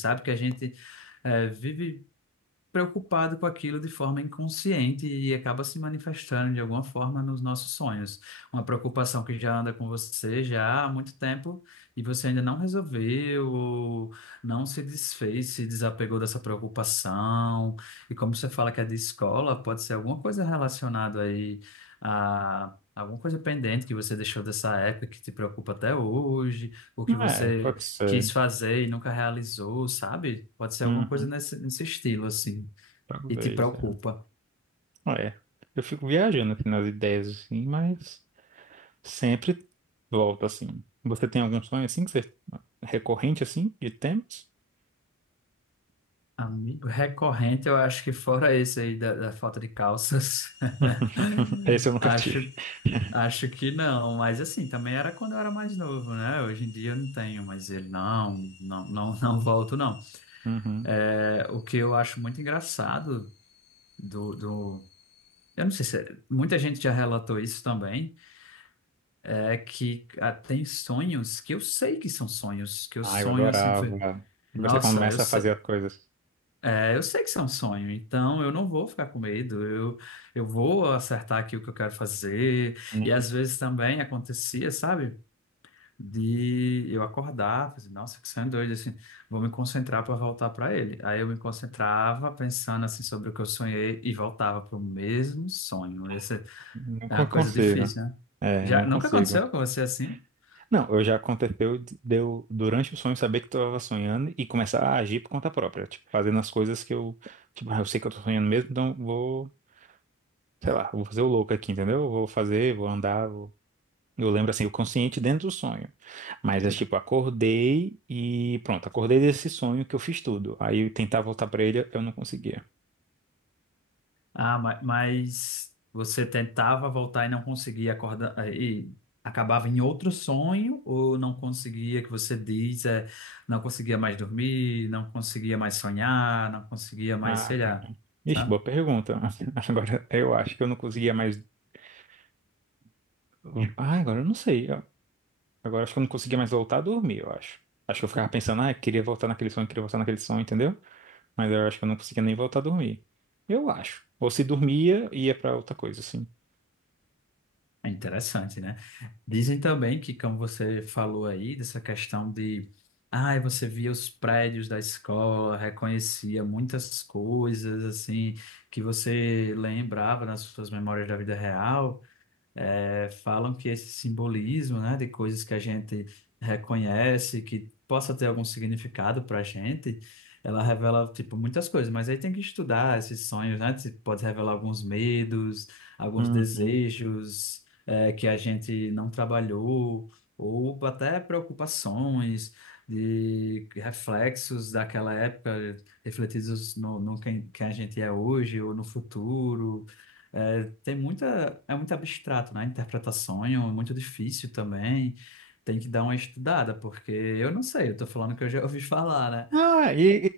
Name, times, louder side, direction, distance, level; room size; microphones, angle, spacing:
voice 1, 0.0-2.0 2.7-22.7 23.0-24.9 25.4-27.7 28.1-32.7 33.3-34.2 46.4-52.5 53.1-60.5 60.8-63.3 64.0-64.8 65.6-68.6 69.2-73.9 74.5-75.3 76.6-85.1 86.0-96.8 97.1-98.1 98.6-100.2 124.3-125.7 125.9-128.9 129.2-137.8 138.3-138.5 157.8-162.6 163.1-172.0 172.6-176.1 176.4-177.6 177.9-187.6 187.9-190.0 190.4-195.8 196.1-198.9 199.1-199.8 200.3-209.5, left 3 dB, 75° left, 1.8 m, -28 dB
voice 2, 27.1-28.3 30.8-31.3 33.1-33.6 35.1-35.4 35.8-38.2 38.5-39.5 40.1-42.2 42.8-44.4 50.8-53.1 60.5-60.9 73.0-74.2 74.6-76.0 82.9-83.1 96.1-96.3 96.8-97.9 98.4-98.9 99.1-99.4 100.0-100.1 100.7-109.5 110.6-113.5 114.2-122.6 137.2-137.5 138.3-141.4 141.7-142.2 143.4-144.8 145.6-147.6 147.9-153.0 153.5-156.3 186.2-186.7 209.5-210.3, right 4 dB, 35° right, 0.4 m, -27 dB
sound 1, 50.2-65.6, left 6 dB, 55° left, 5.5 m, -55 dB
14.5 x 7.5 x 3.4 m
head